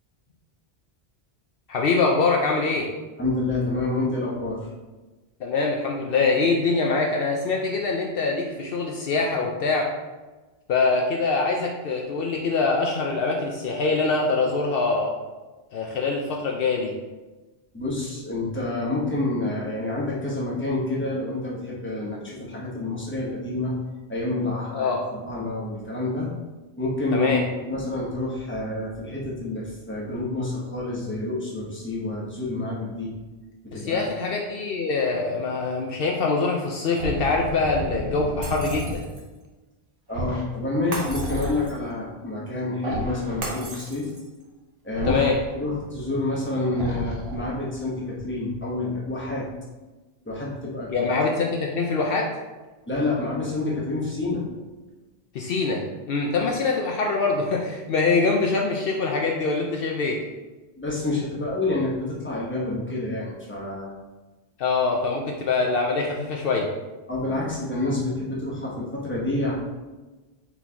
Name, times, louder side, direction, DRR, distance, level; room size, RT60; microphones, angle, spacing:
voice 1, 1.7-2.9 5.4-9.9 10.7-15.1 15.7-16.9 24.7-25.0 27.1-27.4 33.7-39.0 45.1-45.4 50.9-52.3 55.3-55.8 56.1-60.2 64.6-66.7, left 4 dB, 70° left, 0 dB, 0.7 m, -24 dB
voice 2, 3.2-4.6 17.7-23.7 24.1-26.3 26.8-27.3 27.6-33.1 33.6-34.0 40.1-44.1 44.8-45.2 45.5-49.4 50.2-51.1 52.9-54.4 56.3-56.5 60.8-61.9 62.2-63.9 67.1-69.5, left 2 dB, 10° left, -6 dB, 1.0 m, -28 dB
sound 1, 37.0-39.0 40.1-40.5 40.8-41.6 42.8-43.7 44.9-45.5 46.7-47.6, equal, 85° right, 1.0 m, -32 dB
Shatter, 38.4-39.4 40.9-41.9 43.4-44.4, right 2 dB, 60° right, 1.0 m, -36 dB
4.3 x 4.0 x 2.8 m, 1.2 s
omnidirectional pair, 1.0 m